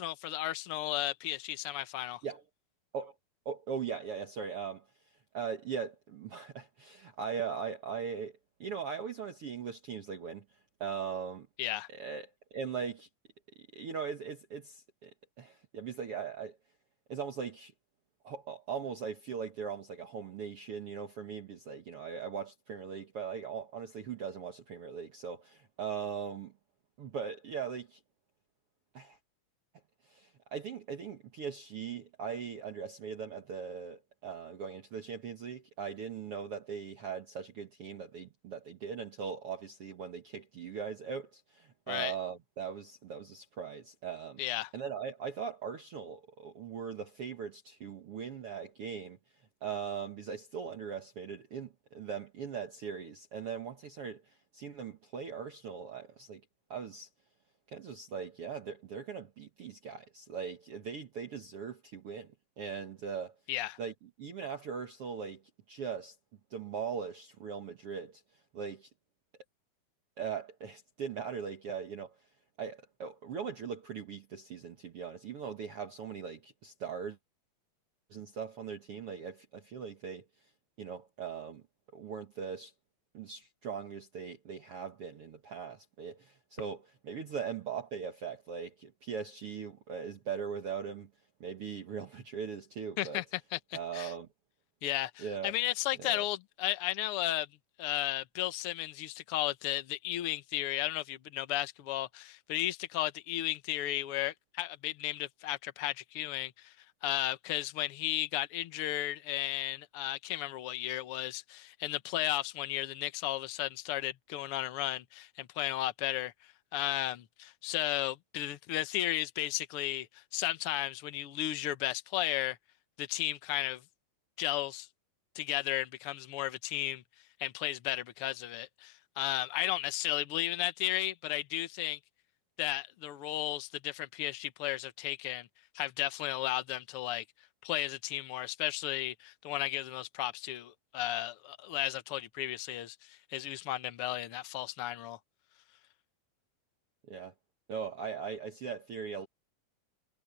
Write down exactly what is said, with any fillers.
for the Arsenal uh, P S G semifinal. Yeah. Oh, oh, oh yeah, yeah, yeah. Sorry. Um, uh, yeah. I, uh, I, I, you know, I always want to see English teams like win. Um, yeah. And like, you know, it's, it's, it's, yeah, because like, I, I, it's almost like, almost, I feel like they're almost like a home nation, you know, for me, because like, you know, I, I watch the Premier League, but like, honestly, who doesn't watch the Premier League? So, um, but yeah, like, I think I think P S G, I underestimated them at the uh, going into the Champions League. I didn't know that they had such a good team that they that they did until obviously when they kicked you guys out. Right. Uh, that was that was a surprise. Um, yeah. And then I, I thought Arsenal were the favorites to win that game um, because I still underestimated in them in that series. And then once I started seeing them play Arsenal, I was like, I was. Kind of just like, yeah, they're they're gonna beat these guys. Like they they deserve to win. And uh, yeah, like even after Arsenal like just demolished Real Madrid, like uh, it didn't matter. Like uh, you know, I Real Madrid looked pretty weak this season, to be honest. Even though they have so many like stars and stuff on their team, like I, f- I feel like they, you know, um, weren't the strongest they they have been in the past. So maybe it's the Mbappe effect, like P S G is better without him, maybe Real Madrid is too, but um yeah. yeah I mean it's like yeah. that old I, I know uh uh Bill Simmons used to call it the the Ewing theory. I don't know if you know basketball, but he used to call it the Ewing theory, where named after Patrick Ewing. Uh, because when he got injured, and uh, I can't remember what year it was, in the playoffs one year, the Knicks all of a sudden started going on a run and playing a lot better. Um, so the, the theory is basically sometimes when you lose your best player, the team kind of gels together and becomes more of a team and plays better because of it. Um, I don't necessarily believe in that theory, but I do think that the roles the different P S G players have taken have definitely allowed them to like play as a team more, especially the one I give the most props to, uh, as I've told you previously, is, is Ousmane Dembele in that false nine role. Yeah, no, I, I, I see that theory a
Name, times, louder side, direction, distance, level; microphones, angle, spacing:
voice 1, 0.0-2.2 11.6-11.9 41.9-42.1 44.4-44.7 63.5-63.8 93.0-94.1 94.8-97.5 97.8-106.7 107.0-116.3 116.7-122.6 123.0-123.8 124.4-124.9 125.3-127.0 127.4-132.0 132.6-135.5 135.7-137.2 137.6-145.2, left 15 dB, 80° left, 1.2 m, -34 dB
voice 2, 3.4-4.8 5.3-8.3 8.6-10.4 10.8-11.5 11.9-13.1 13.7-15.1 15.4-16.6 17.1-17.7 18.2-26.5 27.0-28.0 28.9-29.2 30.1-44.4 44.7-49.2 49.6-56.4 56.7-57.1 57.7-63.3 63.8-65.4 65.7-66.1 66.5-68.2 68.5-68.9 70.2-72.1 72.6-77.2 78.1-80.2 80.8-81.6 81.9-82.7 83.1-91.1 91.4-93.2 93.7-94.3 95.2-95.5 96.0-96.2 147.1-147.3 147.7-149.3, right 6 dB, 55° right, 1.7 m, -40 dB
omnidirectional pair, 4.3 m